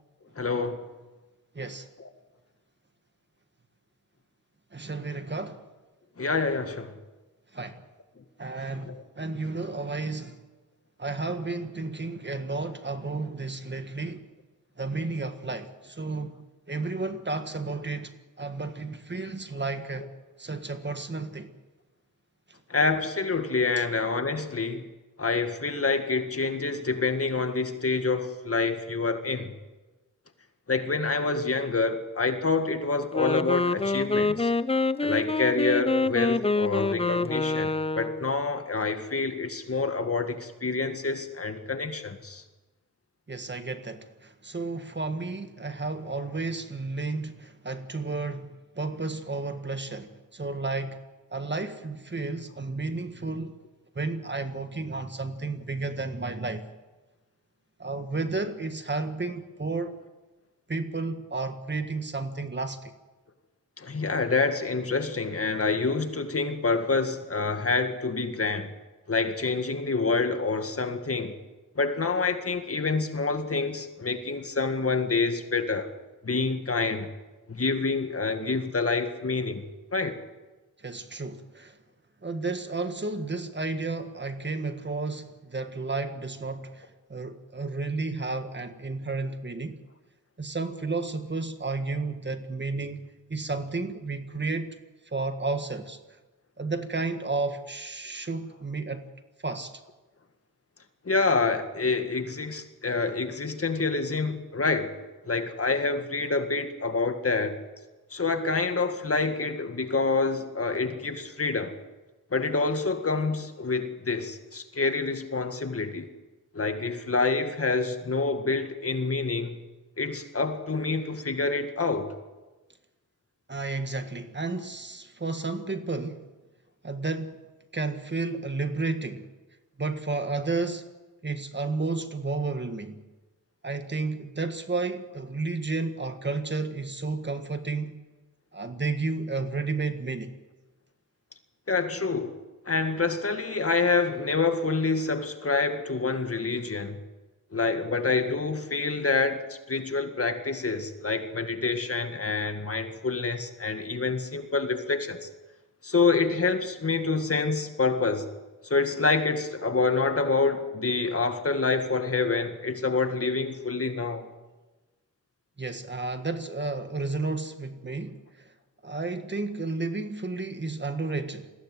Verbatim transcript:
Hello. Yes. Shall we record? Yeah, yeah, yeah, sure. Fine. And and you know, always, I have been thinking a lot about this lately, the meaning of life. So everyone talks about it, uh, but it feels like a, such a personal thing. Absolutely, and uh, honestly, I feel like it changes depending on the stage of life you are in. Like when I was younger, I thought it was all about achievements like career, wealth, or recognition. But now I feel it's more about experiences and connections. Yes, I get that. So for me, I have always leaned uh, toward purpose over pleasure. So like a life feels uh, meaningful when I'm working on something bigger than my life. Uh, whether it's helping poor people or creating something lasting. Yeah, that's interesting. And I used to think purpose uh, had to be grand, like changing the world or something. But now I think even small things, making someone days better, being kind, giving, uh, give the life meaning, right? Yes, true. Uh, there's also this idea I came across that life does not uh, really have an inherent meaning. Some philosophers argue that meaning is something we create for ourselves. Uh, That kind of shook me at first. Yeah, e- exist, uh, existentialism, right? Like I have read a bit about that. So I kind of like it because uh, it gives freedom, but it also comes with this scary responsibility. Like if life has no built-in meaning, it's up to me to figure it out. Uh, exactly. And s- for some people, uh, that can feel liberating, but for others, it's almost overwhelming. I think that's why religion or culture is so comforting. Uh, they give a ready made meaning. Yeah, true. And personally, I have never fully subscribed to one religion. Like, but I do feel that spiritual practices like meditation and mindfulness and even simple reflections. So it helps me to sense purpose. So it's like it's about not about the afterlife or heaven. It's about living fully now. Yes, uh, that uh, resonates with me. I think living fully is underrated.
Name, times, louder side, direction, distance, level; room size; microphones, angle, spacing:
voice 1, 0.4-0.9 2.0-2.1 6.2-6.9 8.9-9.0 22.7-24.9 25.2-29.5 30.7-34.5 35.0-42.4 63.8-68.7 69.1-71.4 71.8-75.9 76.2-77.1 77.5-80.2 101.1-105.0 105.2-107.6 108.1-111.7 112.3-116.1 116.5-119.6 120.0-122.1 141.7-142.4 142.7-147.0 147.5-155.3 155.8-158.3 158.6-164.3, left 4 dB, 45° left, 2.0 m, -27 dB
voice 2, 1.5-1.9 4.7-5.6 7.5-7.8 8.4-10.4 11.0-14.2 14.8-16.4 16.7-18.1 18.4-20.1 20.4-21.5 23.8-23.9 43.3-48.5 48.7-51.0 51.3-53.5 53.9-56.7 57.8-60.0 60.7-62.9 80.8-81.7 82.2-89.8 90.4-93.0 93.3-94.7 95.1-96.0 96.6-99.0 99.4-99.7 123.5-126.2 126.8-127.4 127.7-129.3 129.8-130.9 131.2-133.0 133.6-138.0 138.5-140.3 165.6-168.2 168.8-171.5, right 3 dB, 35° right, 1.7 m, -32 dB
Wind instrument woodwind instrument, 33.0-38.3, left 3 dB, 20° left, 0.6 m, -26 dB
21.5 x 16.0 x 7.8 m
cardioid pair, 70°, 33 cm